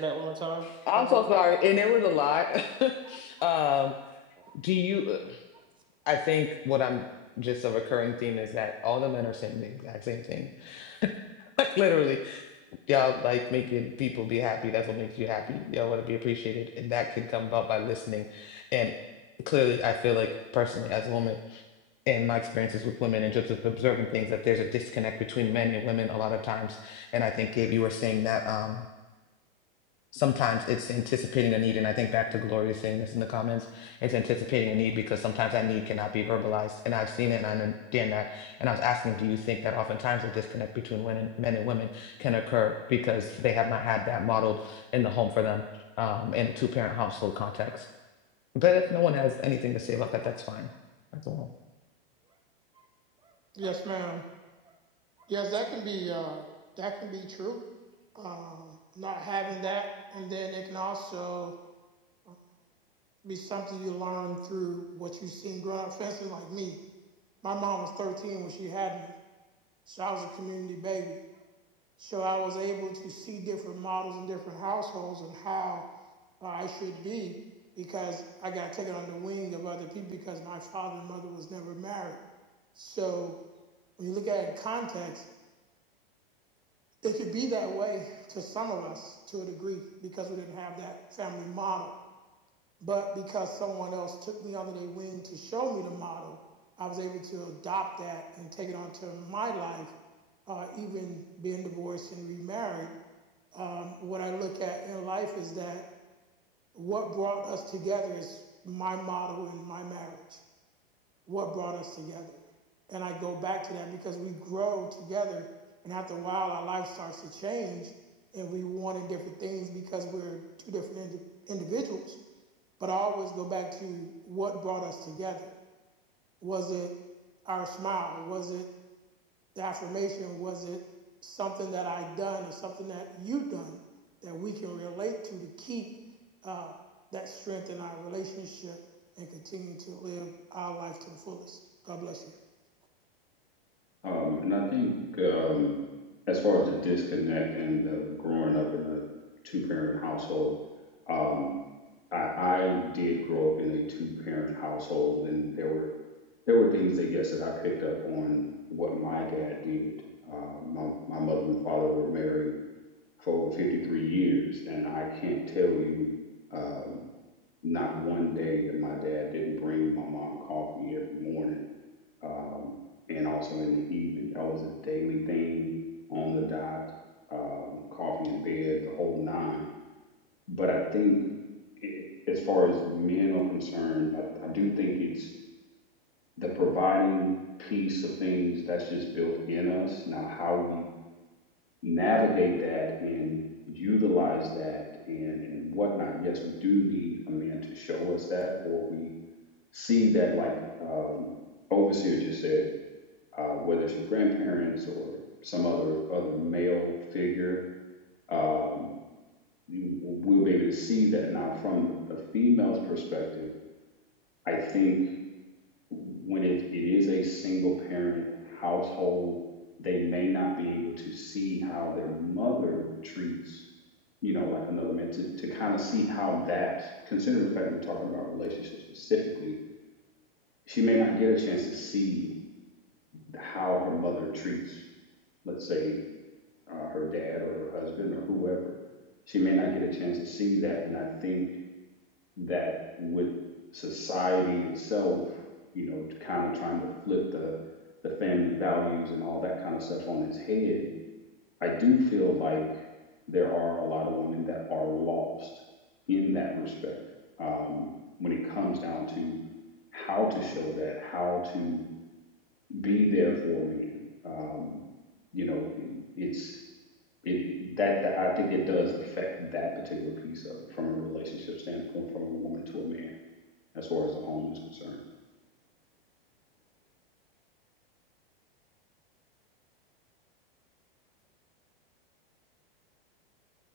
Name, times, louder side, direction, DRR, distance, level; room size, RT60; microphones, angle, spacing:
voice 1, 0.0-0.7 1.0-1.2 4.4-4.5 53.2-54.2 55.3-57.6 58.1-61.5 62.3-62.4 63.2-66.8 67.4-69.1 69.9-71.2 72.0-75.8 76.4-77.3 77.8-82.2 82.8-83.3 84.0-85.2 87.0-91.9 92.8-96.4 96.8-99.9 100.5-102.9 103.5-105.8 106.7-110.4 111.3-112.4 112.9-115.4 115.8-117.9 118.3-121.2 121.5-122.2 122.8-125.5 126.4-126.9 127.4-128.6 129.6-130.8 131.2-133.8 134.2-135.9 136.4-136.8 137.1-138.8 139.2-141.6 141.8-142.3, right 4 dB, 15° right, 5 dB, 0.6 m, -36 dB
voice 2, 0.9-3.9 4.6-5.4 6.1-7.0 7.4-11.1 11.6-12.5 12.9-18.9 19.5-21.6 22.1-28.9 30.1-47.9 48.5-50.7 51.1-51.5, left 10 dB, 50° left, 5 dB, 0.5 m, -28 dB
voice 3, 144.0-145.7 146.3-149.0 149.4-150.5 151.1-151.5 152.1-155.9 156.5-159.9 160.2-162.5 163.2-166.1 166.5-166.9 167.6-171.6 172.2-172.7 173.1-175.8 176.1-176.8 177.3-179.7 180.5-181.2 181.8-185.3 186.4-187.3 187.6-190.9 191.8-193.4 193.7-199.1 199.7-201.3 201.7-202.7 203.3-205.2 205.4-207.6 208.3-208.9 209.7-213.5 214.5-215.2 215.9-219.4 219.8-223.7 224.2-229.5 230.7-232.3 233.3-234.8 235.4-236.0 236.7-238.6 239.3-241.4 242.4-242.7 243.0-243.3 243.7-245.4 245.7-247.5 248.0-250.9 251.6-252.9 253.3-255.5 256.1-257.0 257.4-257.9 258.2-259.4 259.9-261.8 262.7-264.8 265.3-266.6 267.2-273.1 273.7-275.0, left 2 dB, 85° left, -1 dB, 2.0 m, -29 dB
8.8 x 7.9 x 2.8 m, 1.2 s
hypercardioid pair, 105°, 29 cm